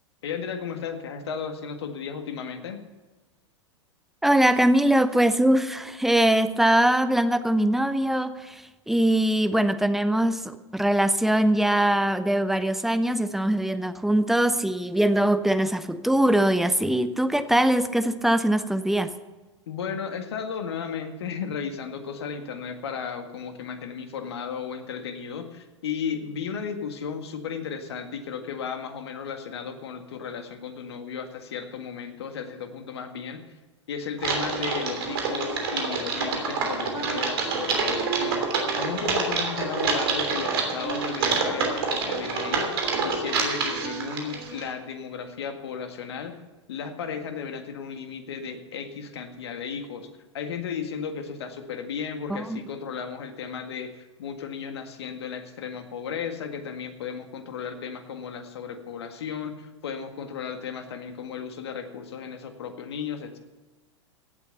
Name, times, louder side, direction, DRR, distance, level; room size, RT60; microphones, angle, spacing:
voice 1, 0.2-2.8 19.7-33.4 33.9-38.4 38.8-46.3 46.7-50.1 50.3-53.9 54.2-63.4, left 6 dB, 60° left, 7 dB, 1.8 m, -34 dB
voice 2, 4.2-19.1 52.3-52.6, right 1 dB, ahead, 11 dB, 0.8 m, -22 dB
Typing, 34.2-44.7, right 4 dB, 55° right, 3.2 m, -27 dB
Wind instrument woodwind instrument, 36.9-44.4, right 7 dB, 25° right, 2.2 m, -38 dB
16.5 x 8.4 x 6.9 m, 1.2 s
figure-of-eight pair, 95°, 15 cm